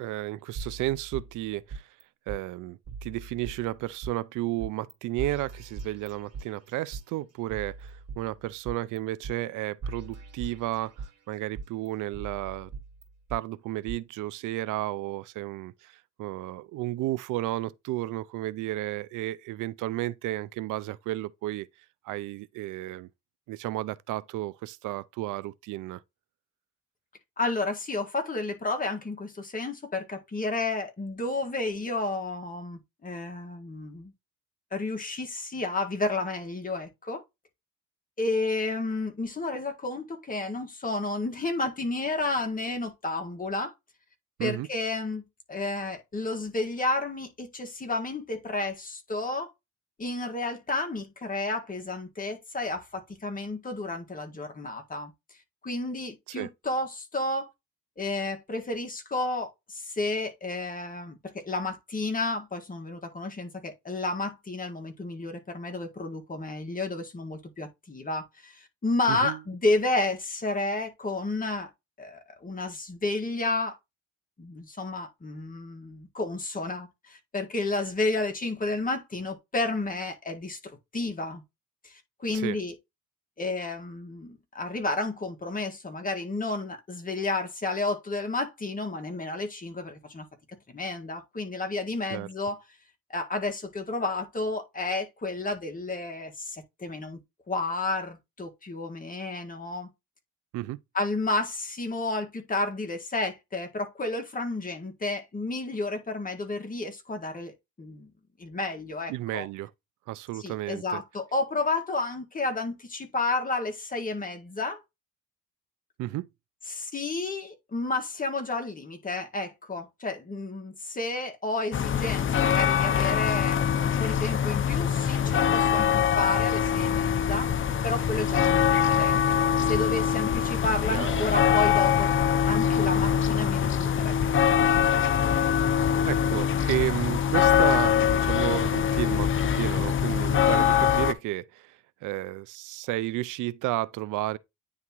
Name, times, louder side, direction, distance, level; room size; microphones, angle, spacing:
voice 1, 0.0-1.8 2.3-12.7 13.3-15.9 16.2-21.7 22.0-23.1 23.5-26.0 44.4-44.7 56.3-56.5 69.1-69.4 82.3-82.6 92.1-92.3 100.5-100.8 109.1-109.7 110.1-110.8 116.0-116.3 130.9-131.2 136.0-144.4, right 16 dB, 90° right, 0.5 m, -32 dB
sound 1, 0.6-2.0 2.3-2.4 2.9-4.1 4.6-4.9 5.2-7.0 7.5-9.0 9.2-9.3 9.8-11.2 11.6-13.4 13.9-14.0, right 4 dB, 55° right, 2.3 m, -40 dB
voice 2, 27.4-34.1 34.7-37.2 38.2-43.7 44.4-49.5 50.0-55.1 55.6-57.5 58.0-71.7 72.0-73.8 74.4-80.6 80.9-81.4 81.8-82.7 83.4-90.2 90.7-92.6 93.1-97.2 97.5-99.9 100.9-108.1 108.4-109.5 110.4-114.8 116.7-127.5 127.8-129.2 129.6-134.3 134.6-135.0, left 2 dB, 25° left, 1.8 m, -31 dB
sound 2, 121.7-141.1, left 8 dB, 45° left, 0.6 m, -23 dB
9.5 x 3.5 x 3.0 m
cardioid pair, 90°, 30 cm